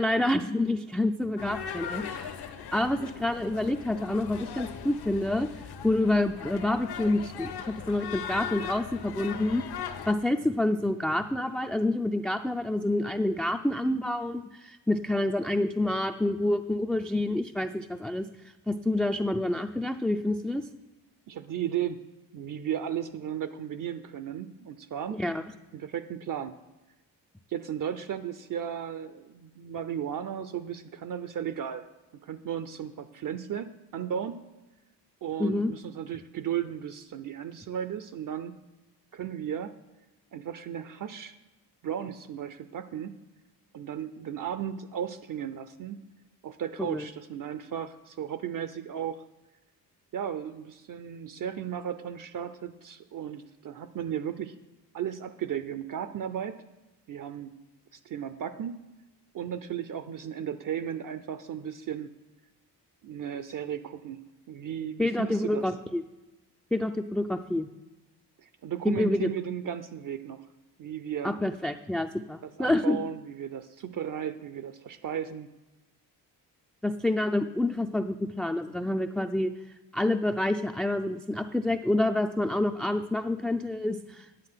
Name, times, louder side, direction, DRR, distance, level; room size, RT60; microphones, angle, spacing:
voice 1, 0.0-2.3 2.7-5.5 5.8-9.7 10.1-18.3 18.7-20.7 25.2-25.4 35.4-35.7 46.8-47.1 65.0-66.0 66.7-67.7 68.8-69.3 71.2-73.0 76.8-79.5 79.9-84.5, left 1 dB, ahead, 6 dB, 0.3 m, -28 dB
sound 1, 1.4-10.1, left 8 dB, 65° left, 1.0 m, -39 dB
voice 2, 21.3-22.0 22.3-25.2 25.7-26.5 27.5-31.9 32.2-34.4 35.2-38.6 39.1-39.7 40.3-41.4 41.8-43.1 43.7-46.0 46.4-49.2 50.1-54.6 54.9-56.6 57.1-57.5 57.9-58.7 59.3-62.1 63.0-64.2 64.5-65.7 68.4-70.5 70.8-71.3 72.4-75.5, right 9 dB, 50° right, 12 dB, 0.6 m, -35 dB
9.9 x 7.2 x 5.7 m, 1.1 s
cardioid pair, 90°, 42 cm